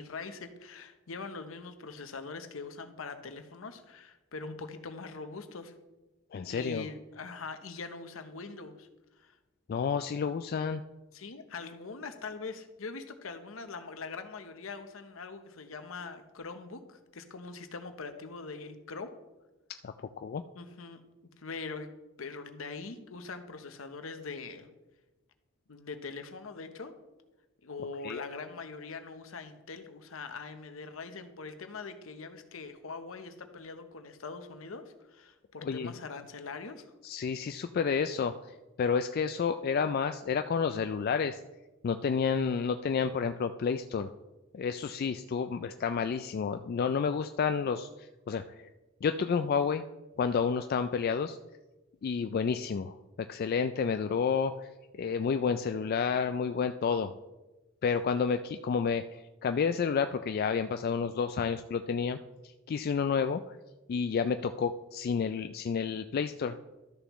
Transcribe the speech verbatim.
Ryzen llevan los mismos procesadores que usan para teléfonos, pero un poquito más robustos. ¿En serio? Y, ajá, y ya no usan Windows. No, sí lo usan. Sí, algunas tal vez. Yo he visto que algunas, la, la gran mayoría usan algo que se llama Chromebook, que es como un sistema operativo de Chrome. ¿A poco? Ujú, Pero, pero de ahí usan procesadores de, de teléfono, de hecho, Ok. o la gran mayoría no usa Intel, usa A M D Ryzen, por el tema de que ya ves que Huawei está peleado con Estados Unidos por temas Oye, arancelarios. sí, sí supe de eso, pero es que eso era más, era con los celulares. No tenían, no tenían, por ejemplo, Play Store. Eso sí, estuvo, está malísimo. No, no me gustan los, o sea, yo tuve un Huawei cuando aún no estaban peleados y buenísimo, excelente, me duró, eh, muy buen celular, muy buen todo. Pero cuando me, qui- como me cambié de celular, porque ya habían pasado unos dos años que lo tenía, quise uno nuevo y ya me tocó sin el, sin el Play Store.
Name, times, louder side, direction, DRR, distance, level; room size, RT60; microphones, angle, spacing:
voice 1, 0.0-5.7 6.4-8.9 9.2-9.4 11.1-19.1 20.5-21.0 21.4-21.9 22.2-24.7 25.7-26.9 27.6-36.9, left 4 dB, 75° left, 8 dB, 0.8 m, -42 dB
voice 2, 6.3-6.9 9.7-10.8 19.8-20.4 28.0-28.2 35.6-35.9 37.0-41.4 41.8-44.1 44.5-48.7 49.0-49.8 50.2-51.4 52.0-54.7 55.0-57.1 57.8-62.2 62.7-63.6 63.9-66.6, left 6 dB, 45° left, 8 dB, 0.3 m, -30 dB
13.0 x 6.7 x 3.1 m, 1.1 s
head